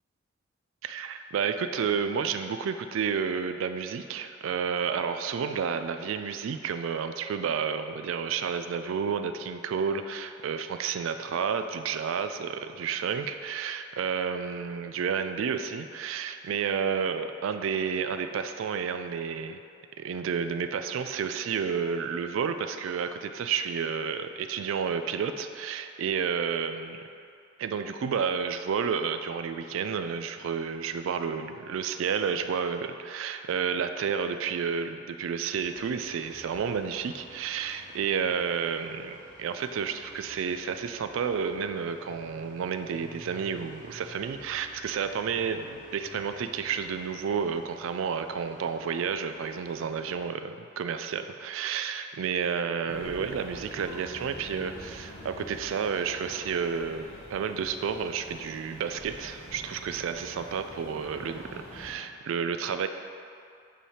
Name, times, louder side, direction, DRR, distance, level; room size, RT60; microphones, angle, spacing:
voice 1, 0.8-19.6 20.0-27.0 27.6-62.9, right 6 dB, 70° right, 9 dB, 0.3 m, -31 dB
sound 1, 35.5-50.3, right 1 dB, 40° right, 0.7 m, -52 dB
sound 2, 52.9-61.9, equal, 30° left, 1.1 m, -45 dB
5.3 x 3.3 x 5.6 m, 2.4 s
head